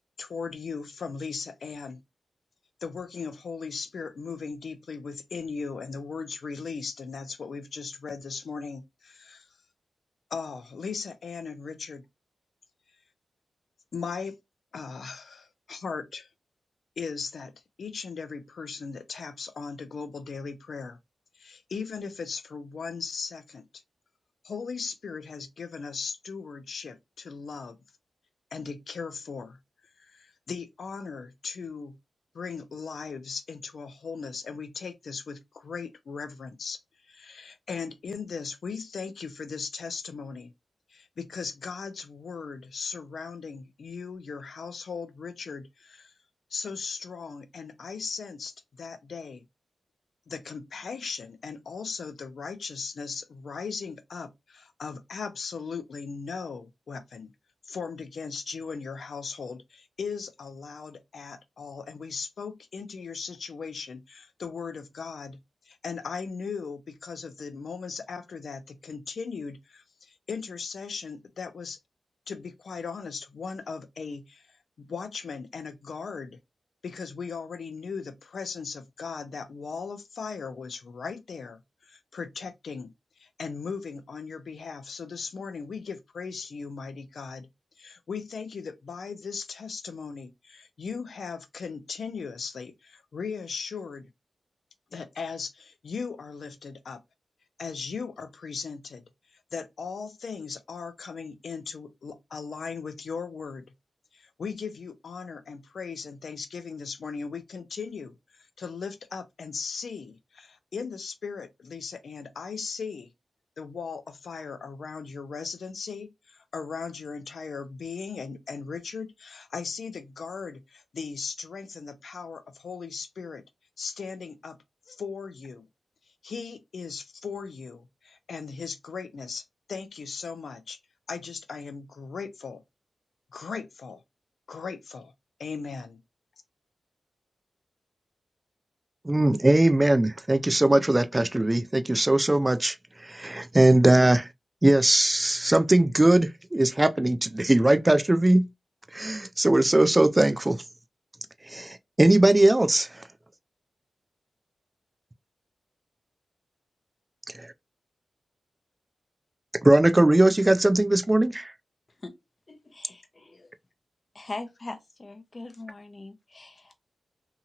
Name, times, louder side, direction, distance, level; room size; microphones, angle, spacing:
voice 1, 0.2-2.0 2.8-9.5 10.3-12.1 13.9-14.4 14.7-16.3 17.0-17.5 17.8-21.0 21.4-23.7 24.4-27.8 28.5-29.6 30.0-32.0 32.3-36.8 37.1-40.5 40.9-46.1 46.5-49.4 50.3-57.3 57.7-65.4 65.7-71.8 72.3-76.4 76.8-82.9 83.2-87.5 87.8-94.1 94.9-97.0 97.6-99.0 99.3-103.7 104.1-113.1 113.6-123.4 123.8-124.6 124.9-125.7 126.2-129.4 129.7-130.8 131.1-132.6 133.3-134.0 134.5-135.1 135.4-136.0, left 5 dB, 80° left, 0.5 m, -38 dB
voice 2, 139.0-142.8 143.0-144.3 144.6-148.5 148.9-150.6 151.5-153.0 157.4-157.5 159.6-161.5, right 1 dB, 20° right, 0.3 m, -20 dB
voice 3, 162.5-163.5 164.1-166.7, left 2 dB, 40° left, 0.6 m, -41 dB
2.8 x 2.8 x 2.4 m
cardioid pair, 70°, 0 cm